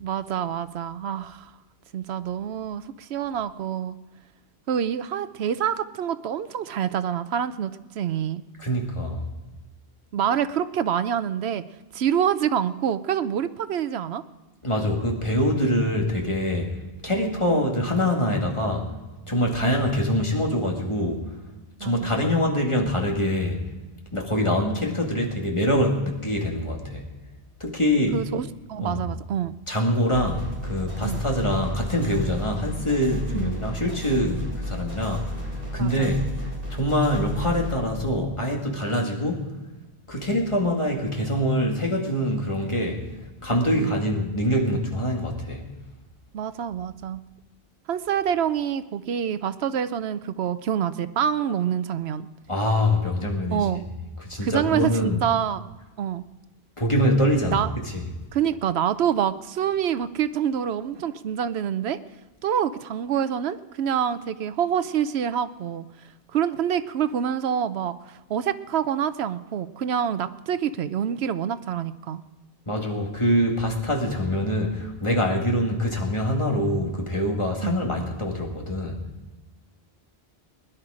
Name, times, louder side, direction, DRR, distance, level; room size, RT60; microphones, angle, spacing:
voice 1, 0.0-1.5 1.9-4.0 4.7-8.4 10.1-11.6 11.9-14.2 17.5-17.6 21.8-22.1 28.1-29.5 31.0-31.2 33.3-33.6 35.8-36.1 43.8-43.9 46.3-47.2 47.9-52.3 53.5-53.8 54.4-55.6 56.0-56.2 57.5-57.7 58.3-62.0 62.4-65.9 66.3-72.2 77.6-77.8, right 9 dB, 80° right, 13 dB, 0.9 m, -26 dB
voice 2, 8.6-9.3 14.6-16.7 17.0-18.9 19.3-21.2 21.8-23.6 24.1-27.1 27.6-28.2 28.8-29.0 29.7-36.2 36.7-39.5 40.1-43.0 43.4-45.7 52.5-53.6 54.3-55.2 56.8-58.0 72.7-79.0, equal, 30° left, 0 dB, 2.1 m, -24 dB
sound 1, 30.1-37.8, equal, 35° right, 4.9 m, -33 dB
21.0 x 11.0 x 5.0 m, 1.1 s
omnidirectional pair, 1.1 m